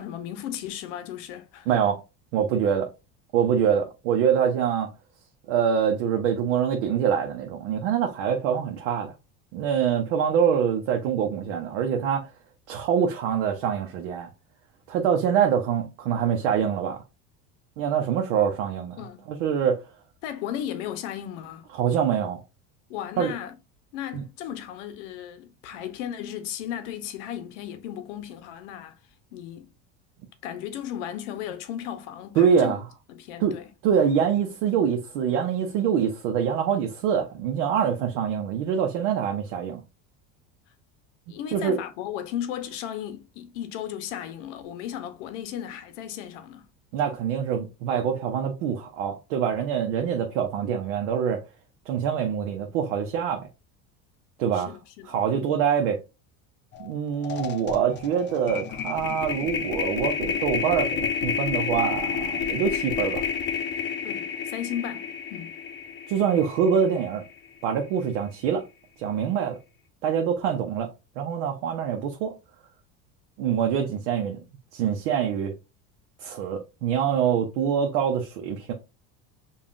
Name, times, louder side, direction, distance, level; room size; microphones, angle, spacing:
voice 1, 0.0-1.7 19.0-19.3 20.2-21.7 22.9-23.6 23.9-29.0 29.3-29.7 30.4-32.7 33.1-33.7 41.3-46.7 54.5-55.5 64.0-65.6, left 10 dB, 85° left, 0.7 m, -35 dB
voice 2, 1.7-2.0 2.3-2.9 3.3-4.9 5.5-9.1 9.5-12.3 12.7-14.3 14.9-17.0 17.8-19.0 19.3-19.8 21.8-22.4 23.2-23.3 24.1-24.2 32.4-32.8 33.4-33.5 33.8-39.8 41.5-41.8 46.9-51.4 51.9-53.4 54.4-54.7 55.1-56.0 56.8-63.2 66.1-67.2 67.6-68.6 69.0-69.6 70.0-70.9 71.2-72.3 73.4-74.4 74.7-75.5 76.2-78.7, right 8 dB, 85° right, 0.7 m, -25 dB
sound 1, 56.7-56.9 57.2-67.5, left 7 dB, 30° left, 0.5 m, -30 dB
5.4 x 2.4 x 2.4 m
supercardioid pair, 120°, 36 cm